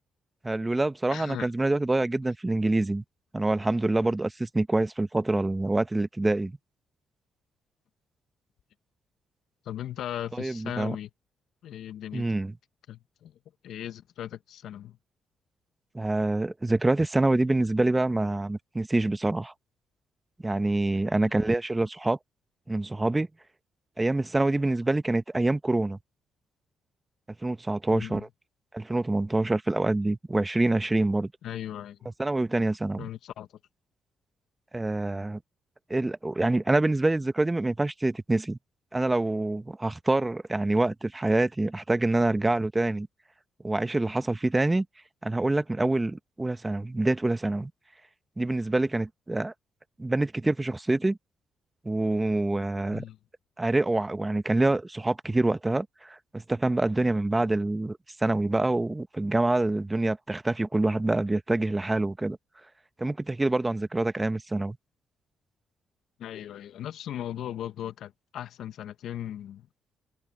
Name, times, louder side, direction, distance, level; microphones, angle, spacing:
voice 1, 0.4-3.0 3.3-6.5 10.3-11.0 12.1-12.5 15.9-19.5 20.4-22.2 22.7-23.3 24.0-26.0 27.4-28.2 28.7-31.3 32.2-33.1 34.7-35.4 35.9-38.6 38.9-43.1 43.6-44.8 45.2-47.7 48.4-49.5 50.0-51.2 51.8-53.0 53.6-62.4 63.0-64.8, right 2 dB, 20° right, 1.3 m, -26 dB
voice 2, 1.1-1.5 9.7-11.1 11.6-12.3 12.9-13.4 13.6-15.0 21.3-21.4 27.9-28.2 31.4-32.1 33.0-33.5 52.9-53.2 66.2-69.7, left 11 dB, 75° left, 1.8 m, -38 dB
supercardioid pair, 60°, 0 cm